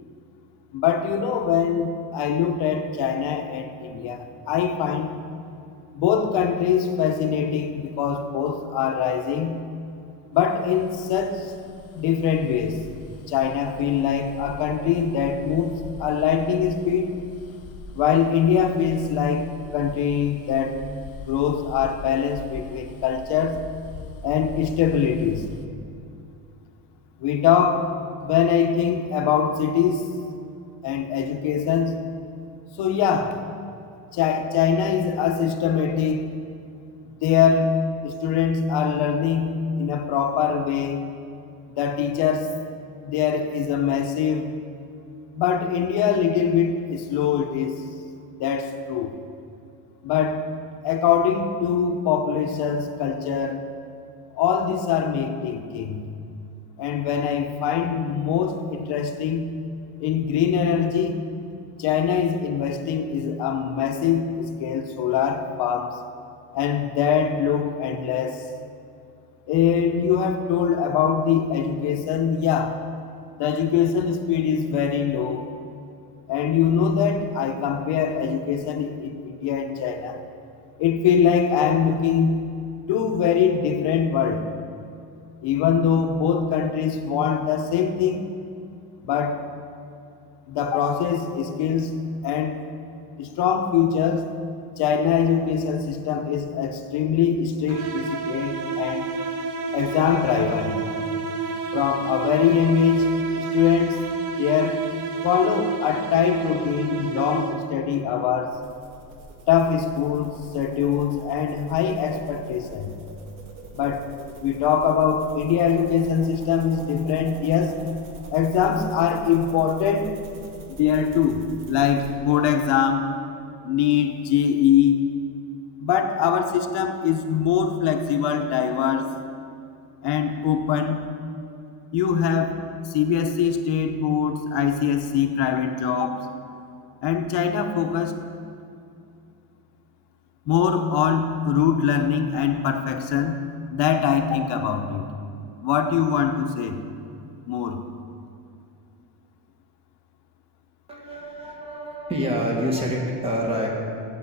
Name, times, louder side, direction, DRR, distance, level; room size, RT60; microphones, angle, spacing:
voice 1, 0.7-5.2 5.9-9.6 10.3-11.5 11.9-12.8 13.3-15.7 16.0-17.2 17.9-20.8 21.3-23.6 24.2-25.5 27.2-27.9 28.2-30.1 30.8-32.0 32.8-33.4 34.1-36.3 37.2-37.7 38.0-41.0 41.8-42.5 43.0-44.5 45.3-47.8 48.4-49.1 50.0-50.5 50.8-53.6 54.3-56.1 56.8-59.5 60.0-61.2 61.8-66.0 66.5-68.4 69.5-72.8 73.4-75.5 76.3-80.2 80.8-82.4 82.9-84.5 85.4-88.2 89.0-89.5 90.5-91.9 92.2-92.6 93.2-94.3 94.8-99.1 99.7-100.8 101.7-104.0 104.4-104.8 105.2-108.6 109.5-112.9 113.7-114.1 114.4-117.8 118.3-120.1 120.8-123.1 123.6-125.0 125.8-129.1 130.0-131.1 131.9-132.6 132.8-136.3 137.0-138.2 140.5-143.4 143.7-145.0 145.6-146.8 147.5-147.8, left 8 dB, 60° left, 6 dB, 1.1 m, -23 dB
Bus, 10.5-25.7, left 5 dB, 35° left, 0.6 m, -42 dB
sound 1, 97.7-107.9, right 5 dB, 55° right, 1.0 m, -29 dB
sound 2, 108.5-122.1, right 2 dB, 75° right, 2.2 m, -44 dB
voice 2, 150.9-153.7, equal, 10° right, -1 dB, 1.9 m, -27 dB
15.5 x 9.0 x 5.5 m, 2.5 s
cardioid pair, 160°, 45 cm